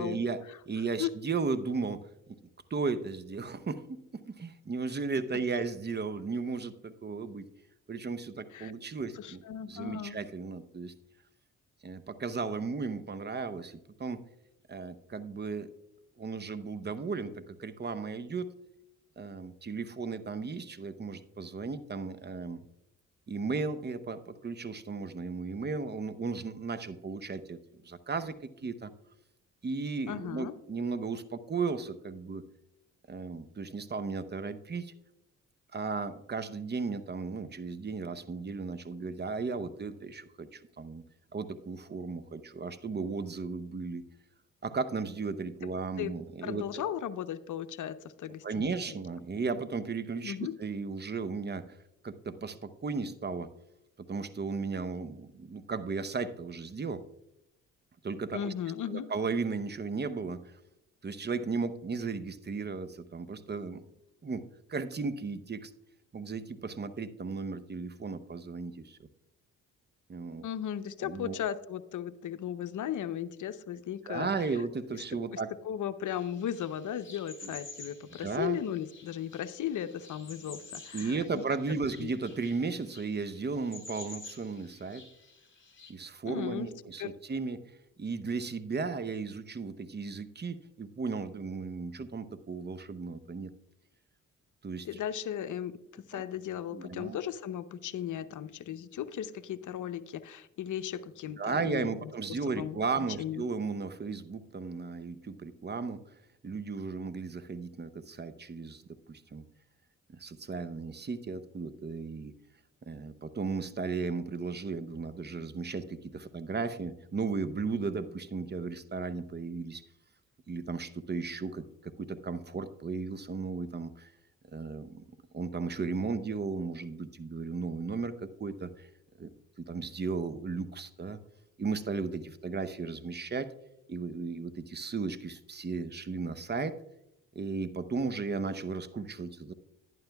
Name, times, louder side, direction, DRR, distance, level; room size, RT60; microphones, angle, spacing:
voice 1, 0.0-2.4 2.7-7.5 7.9-9.4 9.7-10.9 11.8-14.2 14.7-15.7 16.2-18.5 19.2-22.6 23.3-27.6 27.8-28.9 29.6-32.4 33.1-34.9 35.7-41.0 41.3-44.1 44.6-46.7 48.4-51.8 52.0-53.5 54.1-57.0 58.0-58.5 58.9-60.5 61.0-63.8 64.2-65.7 66.1-69.0 70.1-70.4 71.0-71.4 74.1-75.5 77.4-77.5 78.2-78.6 80.9-85.0 85.9-87.6 88.0-93.5 94.6-94.9 96.1-96.2 96.7-97.2 101.4-106.0 106.4-108.8 109.1-109.4 110.1-112.3 112.9-119.8 120.5-124.1 124.5-125.0 125.3-128.9 129.2-129.3 129.6-131.2 131.6-133.5 133.9-136.8 137.3-139.5, right 4 dB, 30° right, 13 dB, 0.8 m, -35 dB
voice 2, 9.1-10.2 30.1-30.5 45.6-45.7 46.0-46.2 46.4-48.7 50.2-50.5 58.3-59.1 70.4-74.3 75.3-81.4 82.0-82.1 86.3-86.7 87.0-87.1 94.8-102.8 103.2-103.4, left 10 dB, 60° left, 12 dB, 0.7 m, -36 dB
sound 1, 76.1-85.9, left 3 dB, 35° left, 2.5 m, -50 dB
11.5 x 10.5 x 2.3 m, 0.85 s
supercardioid pair, 50°, 35 cm